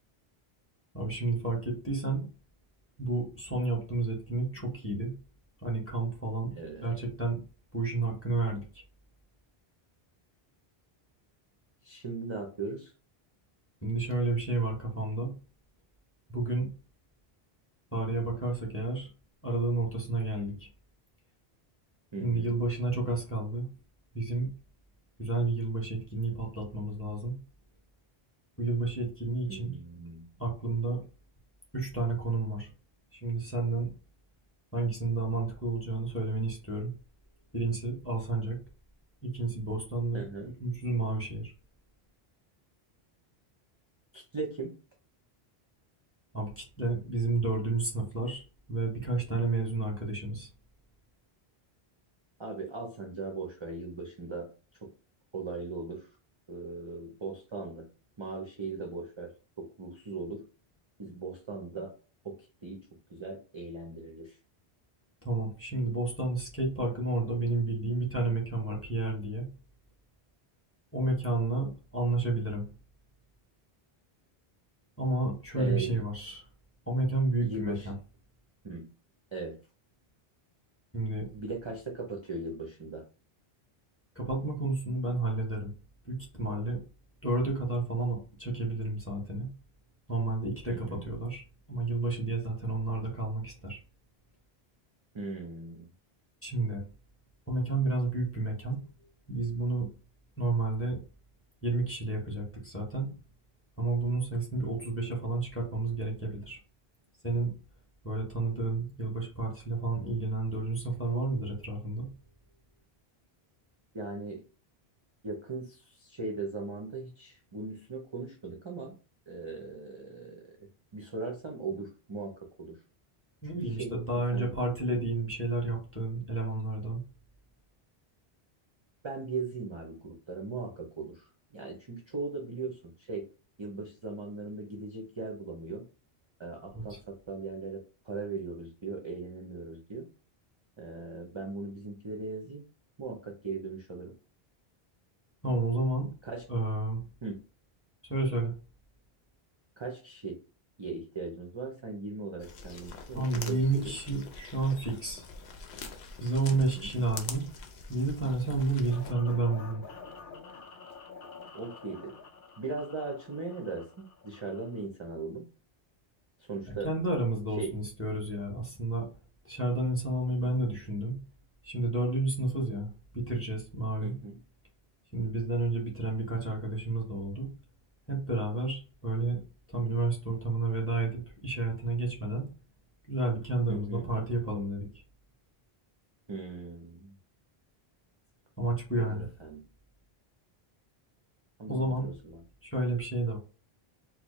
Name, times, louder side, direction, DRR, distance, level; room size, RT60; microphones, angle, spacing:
voice 1, 0.9-2.3 3.0-5.1 5.6-6.5 6.8-7.4 7.7-8.6 13.8-15.3 16.3-16.7 17.9-19.1 19.4-20.7 22.2-23.7 24.1-24.5 25.2-27.4 28.6-29.7 30.4-31.0 31.7-32.7 33.1-33.9 34.7-36.9 37.5-38.6 39.2-40.2 40.6-41.5 46.3-48.4 48.7-50.5 65.2-69.5 70.9-72.7 75.0-76.5 76.9-77.9 80.9-81.3 84.1-85.7 86.0-86.8 87.2-89.5 90.1-93.8 96.4-96.8 97.5-98.8 99.3-99.9 100.4-101.0 101.6-103.1 103.8-106.6 107.2-107.5 108.0-112.1 123.4-127.0 136.7-137.0 145.4-146.1 146.5-147.0 148.1-148.5 153.1-155.2 156.2-157.4 157.9-159.8 166.7-169.1 169.4-171.2 171.6-174.1 175.1-177.5 178.1-179.4 179.7-182.5 183.1-184.9 188.6-189.3 191.7-192.1 192.6-193.4, right 3 dB, 15° left, 0 dB, 1.0 m, -31 dB
voice 2, 6.6-6.9 11.8-12.9 22.1-22.6 29.5-30.3 40.1-40.5 44.1-44.8 52.4-54.5 54.8-54.9 55.3-56.1 56.5-57.9 58.2-60.4 61.0-61.9 62.2-64.4 75.6-76.0 77.4-77.9 78.6-78.9 79.3-79.6 81.3-83.0 90.7-91.0 95.1-95.9 113.9-114.5 115.2-118.9 119.3-122.8 123.8-123.9 124.3-124.5 129.0-133.3 133.6-135.8 136.4-140.1 140.8-142.6 143.0-144.1 146.2-146.4 147.2-147.4 149.8-150.4 150.8-154.0 156.5-156.9 161.5-162.1 162.6-165.5 166.4-166.9 167.6-167.7 174.0-174.4 183.7-184.1 186.3-187.1 189.0-189.6 191.6-192.4, right 3 dB, 35° right, 1 dB, 0.5 m, -39 dB
sound 1, 152.4-159.1, left 4 dB, 90° left, 0.9 m, -44 dB
sound 2, 158.9-164.9, left 5 dB, 60° left, 0.7 m, -48 dB
4.4 x 2.0 x 3.0 m, 0.35 s
omnidirectional pair, 1.1 m